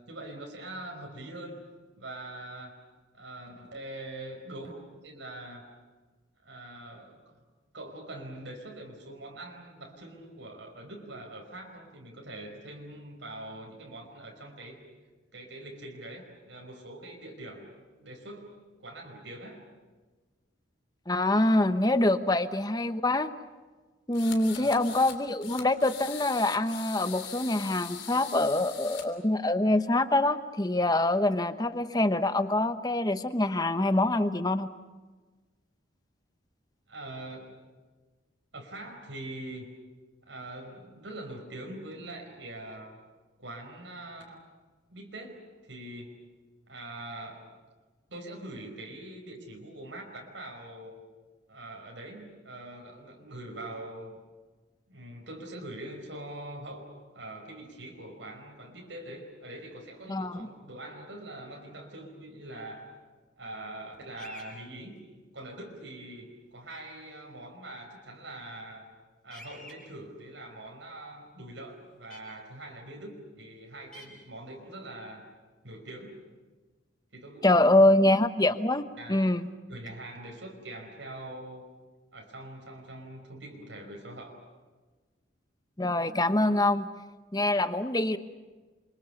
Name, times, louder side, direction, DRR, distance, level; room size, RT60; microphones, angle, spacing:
voice 1, 0.1-1.6 2.0-2.8 3.1-4.7 5.0-5.6 6.4-7.3 7.7-14.8 15.3-17.7 18.0-18.5 18.8-19.6 24.5-24.8 36.9-37.5 38.5-39.7 40.2-43.0 43.4-44.4 44.9-46.1 46.7-47.5 48.1-51.0 51.5-54.1 54.9-56.8 57.1-62.9 63.4-65.0 65.3-68.8 69.2-75.2 75.6-76.2 77.1-77.5 79.0-79.2 79.7-81.7 82.1-84.4, right 1 dB, 75° right, 1 dB, 5.0 m, -43 dB
voice 2, 21.1-23.3 24.1-34.7 60.1-60.5 77.4-78.8 79.1-79.5 85.8-86.9 87.3-88.2, left 1 dB, 20° left, 11 dB, 1.0 m, -25 dB
sound 1, 24.1-25.2 25.4-29.0, left 9 dB, 80° left, 3.4 m, -42 dB
sound 2, 64.2-64.5 66.7-66.8 69.3-69.7 72.1-72.2 73.9-74.1, left 1 dB, 5° left, 5.5 m, -47 dB
29.0 x 26.0 x 7.0 m, 1.3 s
head